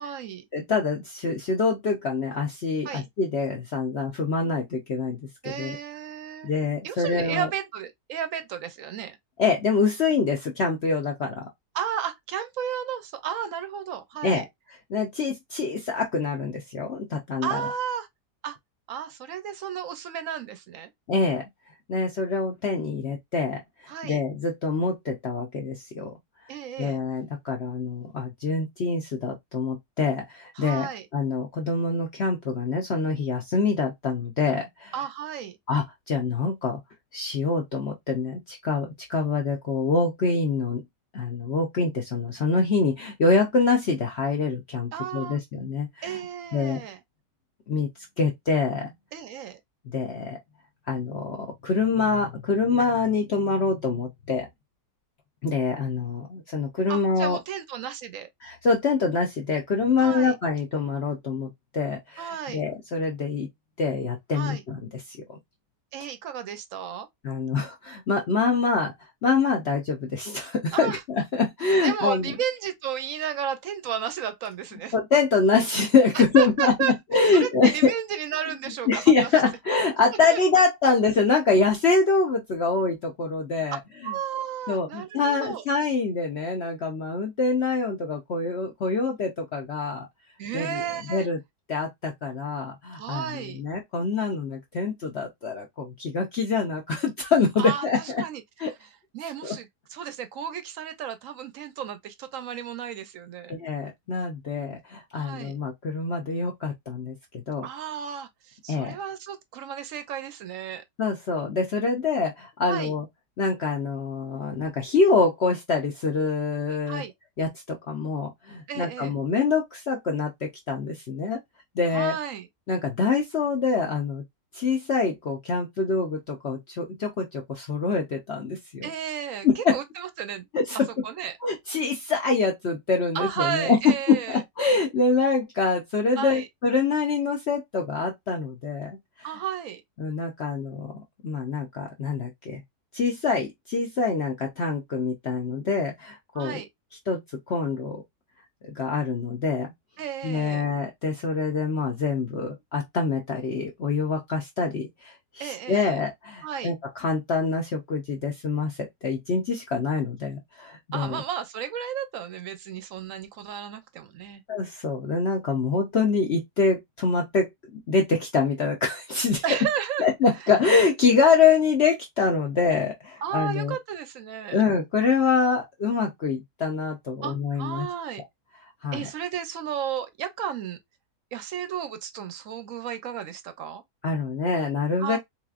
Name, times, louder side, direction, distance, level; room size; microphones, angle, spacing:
voice 1, 0.0-0.4 2.8-3.1 5.4-6.5 6.8-9.2 11.7-14.4 17.4-18.1 18.4-18.6 18.9-20.9 23.9-24.2 26.5-27.0 30.6-31.1 34.9-35.6 44.9-45.4 46.0-47.0 49.1-49.6 56.9-58.3 60.0-60.3 62.2-62.6 64.3-64.6 65.9-67.1 70.7-71.0 71.8-74.9 76.1-76.9 77.3-79.1 80.3-80.4 84.0-85.6 90.4-91.3 92.9-93.6 97.6-98.4 98.8-98.9 99.1-103.6 105.1-105.6 107.6-110.8 112.7-112.9 116.9-117.1 118.7-119.2 121.9-122.5 128.8-130.5 131.0-131.4 133.1-134.4 136.2-136.5 139.2-139.8 146.3-146.7 150.0-150.7 155.4-156.0 156.4-156.7 160.9-164.4 169.4-170.1 173.2-174.6 177.2-178.2 178.9-180.8 181.3-183.8 185.0-185.2, right 9 dB, 65° right, 0.8 m, -33 dB
voice 2, 0.5-5.2 5.4-5.8 6.4-7.5 9.4-11.4 14.2-14.5 14.9-17.6 21.1-21.4 21.9-23.6 24.0-26.1 26.8-34.9 35.7-36.8 37.1-40.8 41.1-46.2 46.5-46.8 47.7-47.9 48.2-48.9 49.9-50.4 50.9-54.5 55.4-57.4 58.4-63.5 63.8-64.8 65.3-65.4 67.2-68.9 69.2-72.3 74.9-77.9 78.9-84.1 84.7-90.1 90.5-90.8 91.1-91.4 91.7-98.2 98.6-98.7 99.4-99.6 103.5-107.2 107.5-107.7 108.7-109.0 111.0-113.0 113.4-117.0 117.4-121.4 121.8-122.2 122.7-124.2 124.5-128.9 129.4-129.8 130.5-130.9 131.4-139.0 140.0-142.6 142.9-146.6 147.1-147.2 147.5-148.0 148.6-149.7 150.2-161.2 164.5-169.4 170.0-173.7 174.5-177.9 178.8-179.0 184.0-185.2, left 4 dB, 60° left, 0.7 m, -25 dB
4.0 x 3.0 x 2.4 m
omnidirectional pair, 1.8 m